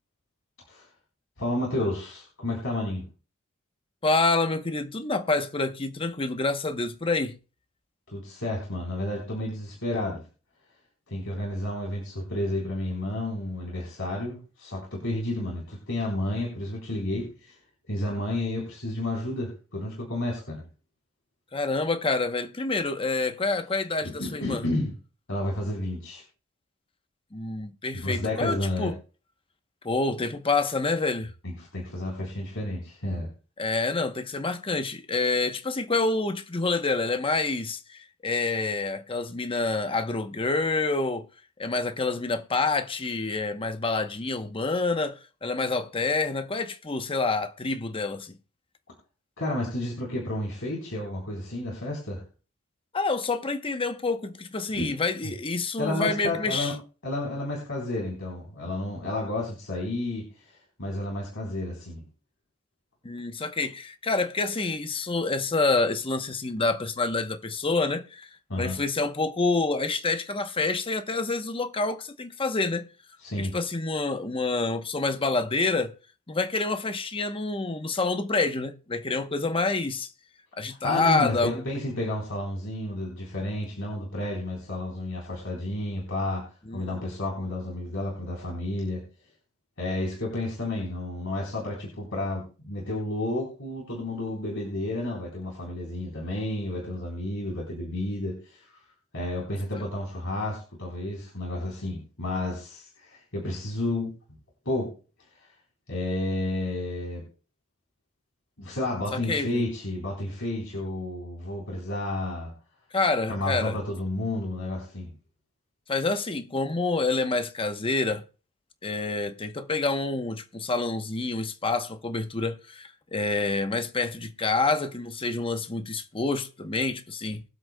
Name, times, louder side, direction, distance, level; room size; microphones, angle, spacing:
voice 1, 1.4-3.1 8.1-10.2 11.1-17.6 17.9-20.6 24.0-24.9 25.3-26.2 27.9-28.9 31.4-33.3 49.4-52.2 54.7-54.9 55.8-56.8 57.0-62.0 68.5-68.8 73.2-73.6 80.7-86.5 86.7-89.0 89.8-98.8 99.1-104.1 104.7-104.9 105.9-107.2 108.6-112.5 113.3-115.1, left 1 dB, 65° left, 3.7 m, -31 dB
voice 2, 4.0-7.3 21.5-24.6 27.3-29.0 29.8-31.3 33.6-41.3 41.6-48.4 52.9-56.7 63.0-68.3 68.6-72.9 73.4-75.9 76.3-80.1 80.6-81.7 86.7-86.9 109.1-109.6 112.9-113.8 115.9-118.2 118.8-127.4, left 3 dB, 25° left, 0.8 m, -27 dB
23.0 x 7.8 x 2.2 m
head